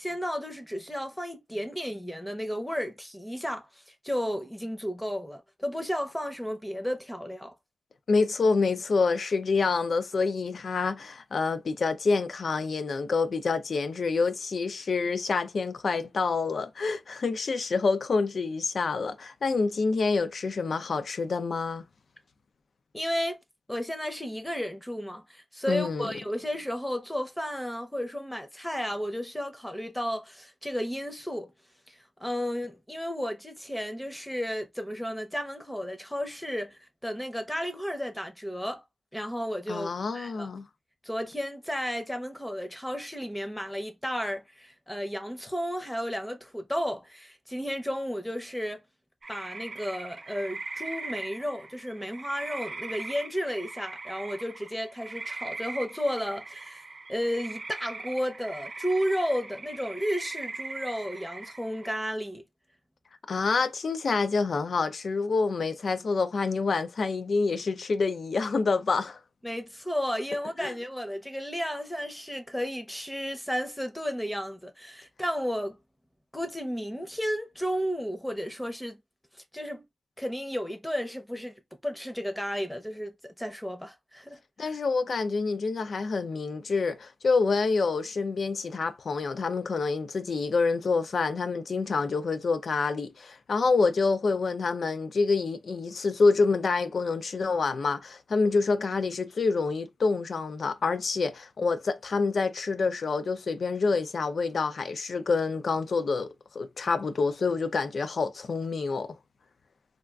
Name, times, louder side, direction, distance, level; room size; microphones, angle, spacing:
voice 1, 0.0-7.5 22.9-23.4 23.7-31.5 31.9-38.8 39.1-40.5 41.0-48.8 49.3-56.8 57.1-62.4 69.4-75.8 76.3-79.0 79.5-79.8 80.2-81.5 81.8-84.8, equal, 10° left, 0.6 m, -33 dB
voice 2, 8.1-21.8 25.7-26.1 39.7-40.7 63.3-69.2 70.6-70.7 84.6-109.1, left 4 dB, 75° left, 0.4 m, -27 dB
tree frogs, 49.2-61.9, right 3 dB, 60° right, 0.5 m, -40 dB
3.4 x 2.4 x 2.3 m
wide cardioid pair, 115°, 0 cm